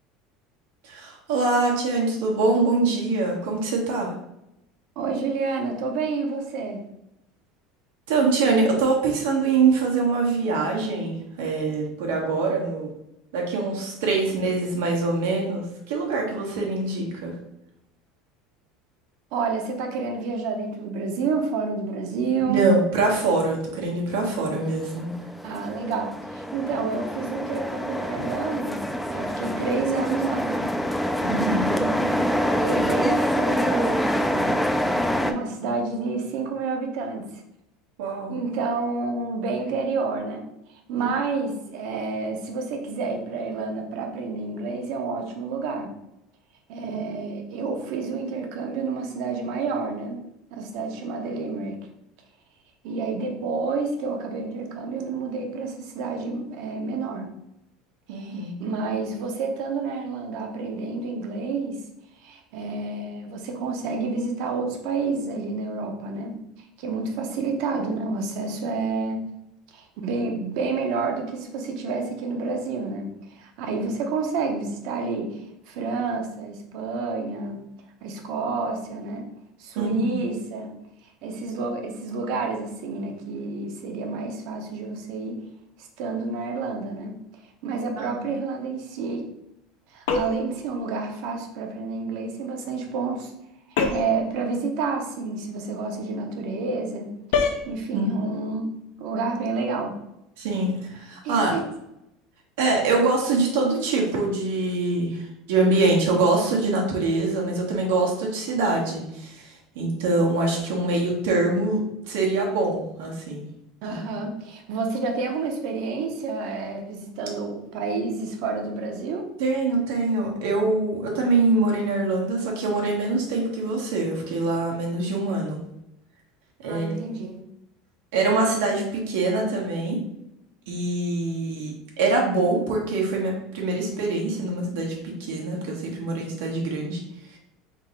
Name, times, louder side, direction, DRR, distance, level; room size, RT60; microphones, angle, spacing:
voice 1, 0.8-4.1 8.1-12.9 13.3-17.3 22.4-25.2 31.2-31.7 38.0-38.3 41.0-41.1 58.1-58.5 79.8-80.2 88.0-88.3 97.9-98.1 100.4-101.5 102.6-113.4 113.8-114.0 119.4-125.6 126.6-127.0 128.1-130.0 130.7-137.0 137.3-137.4, right 3 dB, 90° right, -1 dB, 1.2 m, -24 dB
voice 2, 5.0-6.8 19.3-22.7 25.4-30.7 31.4-34.5 35.2-37.4 38.3-40.4 40.9-45.9 46.7-50.2 50.5-51.8 52.8-57.3 58.1-61.8 62.2-69.2 69.7-75.4 75.7-77.6 78.0-79.3 79.6-80.7 81.2-85.4 86.0-87.1 87.6-89.2 89.9-93.3 93.7-97.1 97.7-100.0 101.2-101.6 113.8-119.3 126.6-127.4, right 4 dB, 60° right, 3 dB, 0.8 m, -29 dB
sound 1, 24.4-35.3, equal, 5° left, 0.3 m, -26 dB
sound 2, 90.1-90.6 93.8-94.2 97.3-97.7, left 4 dB, 80° left, 0.7 m, -24 dB
3.7 x 2.8 x 4.4 m, 0.83 s
cardioid pair, 150°, 0 cm